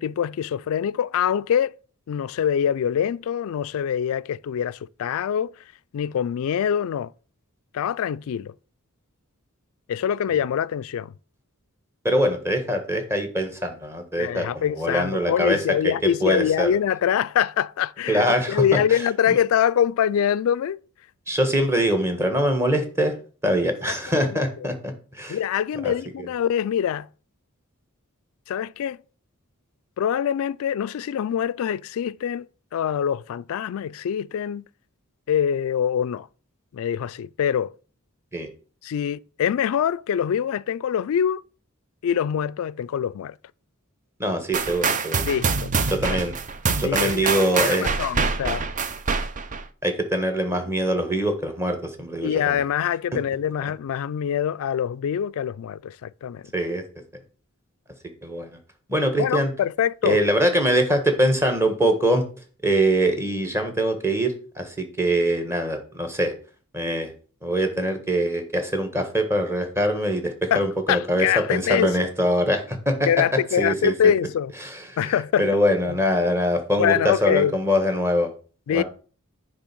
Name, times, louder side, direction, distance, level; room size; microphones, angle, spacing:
voice 1, 0.0-1.7 2.1-5.5 5.9-7.1 7.7-8.5 9.9-11.1 14.2-20.8 24.1-24.4 25.3-27.1 28.5-29.0 30.0-32.5 32.7-34.7 35.3-36.3 36.7-37.7 38.8-41.4 42.0-43.3 45.2-45.7 46.1-46.2 46.8-48.6 52.2-56.5 59.2-60.2 70.5-72.1 73.1-74.5 75.0-76.0 76.8-77.5 78.7-78.8, left 9 dB, 70° left, 0.3 m, -24 dB
voice 2, 12.0-16.7 18.1-19.4 21.3-23.2 23.4-25.4 25.8-25.9 38.3-38.5 44.2-45.2 45.9-46.4 46.8-47.9 49.8-52.6 53.1-53.2 56.5-56.8 58.2-58.5 58.9-59.5 60.0-62.3 62.6-66.3 66.7-67.1 67.4-73.9 74.6-78.3 78.7-78.8, equal, 10° right, 1.3 m, -23 dB
sound 1, 44.5-49.7, right 4 dB, 35° right, 0.5 m, -25 dB
9.9 x 3.3 x 6.0 m
head